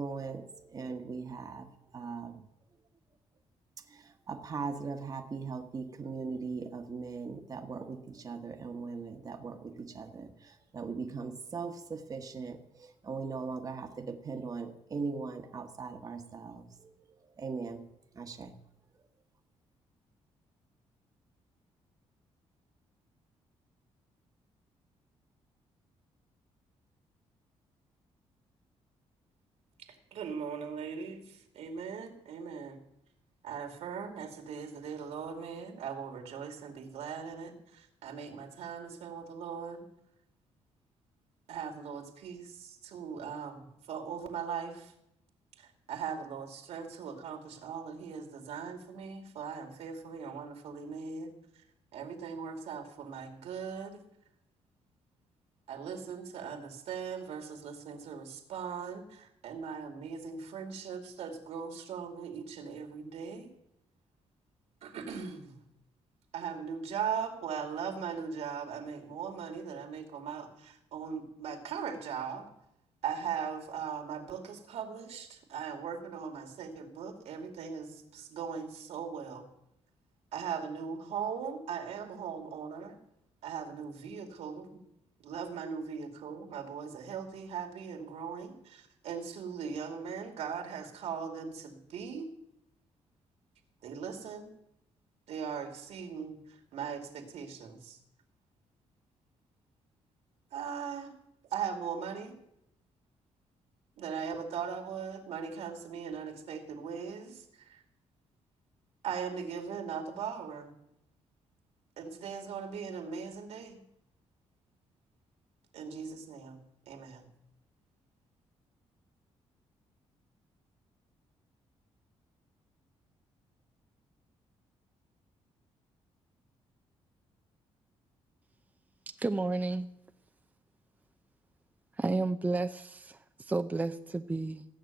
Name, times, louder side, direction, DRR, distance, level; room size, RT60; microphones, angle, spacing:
voice 1, 0.0-1.7 1.9-2.5 3.9-16.9 17.4-17.9 18.1-18.5, right 4 dB, 35° right, 5 dB, 1.2 m, -39 dB
voice 2, 30.1-32.8 33.4-39.8 41.5-44.9 45.6-51.6 51.9-54.0 55.7-63.5 64.8-65.6 66.3-72.5 73.0-79.4 80.3-83.0 83.4-84.8 85.2-92.3 93.8-94.5 95.3-98.0 100.5-101.1 101.5-102.4 104.0-107.8 109.0-110.8 112.0-113.8 115.7-117.3, right 6 dB, 80° right, 3 dB, 2.5 m, -39 dB
voice 3, 129.2-129.9 132.0-134.6, right 3 dB, 15° right, 8 dB, 0.5 m, -32 dB
15.5 x 6.6 x 9.1 m, 0.82 s
cardioid pair, 120°, 11 cm